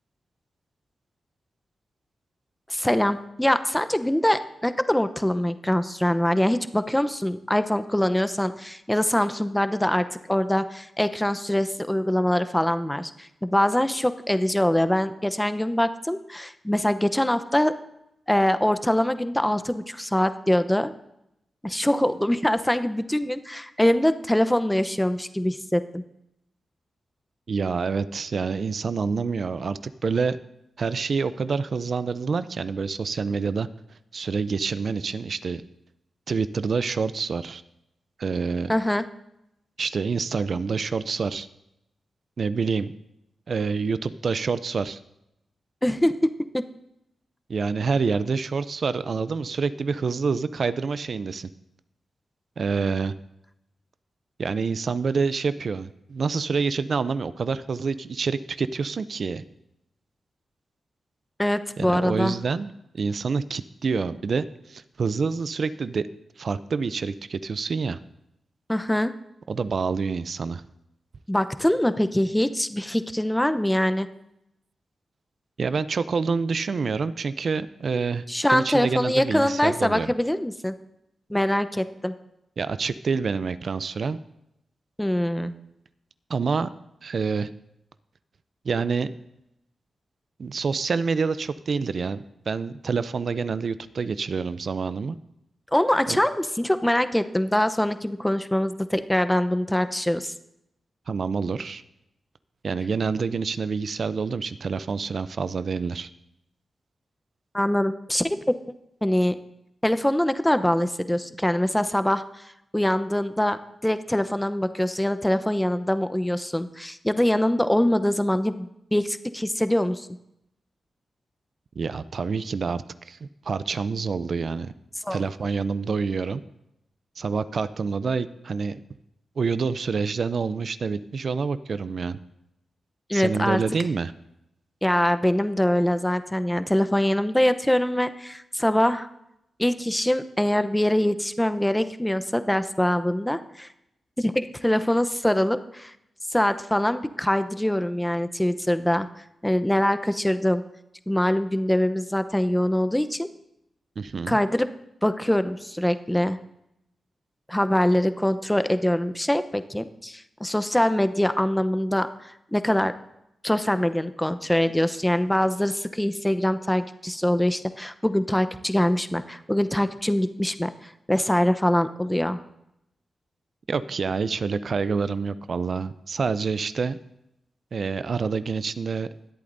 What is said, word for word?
Selam. Ya sence günde ne kadar ortalama ekran süren var? Yani hiç bakıyor musun iPhone kullanıyorsan ya da Samsung'larda da artık orada ekran süresi uygulamaları falan var. Ya bazen şok edici oluyor. Ben geçen gün baktım. Mesela geçen hafta e, ortalama günde altı buçuk saat diyordu. Ya şok oldum ya. Sanki bütün gün elimde telefonla yaşıyormuş gibi hissettim. Ya evet yani insan anlamıyor. Artık böyle her şeyi o kadar hızlandırdılar ki hani böyle sosyal medyada süre geçirmen için işte Twitter'da Shorts var. Ee, Aha. işte Instagram'da Shorts var. Ne bileyim ee, YouTube'da Shorts var. Yani her yerde Shorts var, anladın mı? Sürekli bir hızlı hızlı kaydırma şeyindesin. Ee, yani insan böyle şey yapıyor. Nasıl süre geçirdiğini anlamıyor. O kadar hızlı iç- içerik tüketiyorsun ki. Evet, bu Yani o arada. yüzden insanı kitliyor. Bir de hızlı hızlı sürekli de farklı bir içerik tüketiyorsun ya. Aha. O da bağlıyor insanı. Baktın mı peki hiç? Bir fikrin var mı yani? Ya ben çok olduğunu düşünmüyorum. Çünkü e, Şu gün an içinde telefonun genelde bilgisayarda yakınındaysa oluyorum. bakabilir misin? Merak ettim. Ya açık değil benim ekran sürem. Hmm. Ama e, yani sosyal medyada çok değildir ya. Ben telefonda genelde YouTube'da geçiriyorum zamanımı. Onu O, açar mısın? Çok merak ettim. Daha sonraki bir konuşmamızda tekrardan bunu tartışırız. tamam, olur. Yani genelde gün içinde bilgisayarda olduğum için telefon sürem fazla değildir. Anladım. Şey peki, hani telefonda ne kadar bağlı hissediyorsun kendini? Mesela sabah uyandığında direkt telefona mı bakıyorsun ya da telefon yanında mı uyuyorsun? Ya da yanında olmadığı zaman ya bir eksiklik hissediyor musun? Ya tabii ki de artık parçamız oldu yani. Sağ ol. Telefon yanımda, uyuyorum. Sabah kalktığımda da hani uyuduğum süreçte ne olmuş ne bitmiş ona bakıyorum yani. Evet, Senin de öyle değil artık. mi? Ya benim de öyle zaten, yani telefon yanımda yatıyorum ve sabah ilk işim, eğer bir yere yetişmem gerekmiyorsa ders babında, direkt telefona sarılıp saat falan bir kaydırıyorum yani Twitter'da. Hani neler kaçırdım. Çünkü malum gündemimiz zaten yoğun olduğu için Hı hı. kaydırıp bakıyorum sürekli. Haberleri kontrol ediyorum. Bir şey peki, sosyal medya anlamında ne kadar sosyal medyanı kontrol ediyorsun? Yani bazıları sıkı Instagram takipçisi oluyor, işte bugün takipçi gelmiş mi? Bugün takipçim gitmiş mi? Vesaire falan oluyor. Yok ya, hiç öyle kaygılarım yok valla. Sadece işte e, arada gün içinde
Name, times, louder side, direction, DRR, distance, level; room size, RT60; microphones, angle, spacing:
voice 1, 2.7-17.7 18.3-20.9 21.6-26.0 38.7-39.1 45.8-46.6 61.4-62.3 68.7-69.1 71.3-74.1 78.3-80.7 81.3-82.1 85.0-85.5 95.7-100.3 107.5-108.5 109.0-109.3 109.8-112.2 112.7-120.1 125.0-125.2 133.1-133.6 134.8-139.1 139.6-143.7 144.2-145.9 146.3-149.1 149.4-150.6 151.1-153.3 154.3-154.7 155.0-156.4 157.5-162.9 163.4-172.4, left 1 dB, 10° left, 11 dB, 0.8 m, -23 dB
voice 2, 27.5-30.4 30.8-33.7 34.1-35.6 36.3-37.6 38.2-38.7 39.8-41.5 42.4-42.9 43.5-45.0 47.5-51.5 52.6-53.1 54.4-59.4 61.8-66.1 66.4-68.0 69.5-70.6 75.6-78.2 78.5-80.1 82.6-84.2 86.3-86.7 87.0-87.5 88.6-89.1 90.4-95.2 96.1-96.2 101.1-101.8 102.6-106.1 121.8-124.7 125.1-126.4 127.2-128.8 129.4-132.2 133.1-134.1 154.0-154.4 173.7-177.0 177.7-179.1, right 5 dB, 65° right, 14 dB, 0.5 m, -27 dB
21.5 x 8.4 x 2.7 m, 0.83 s
supercardioid pair, 45°, 0 cm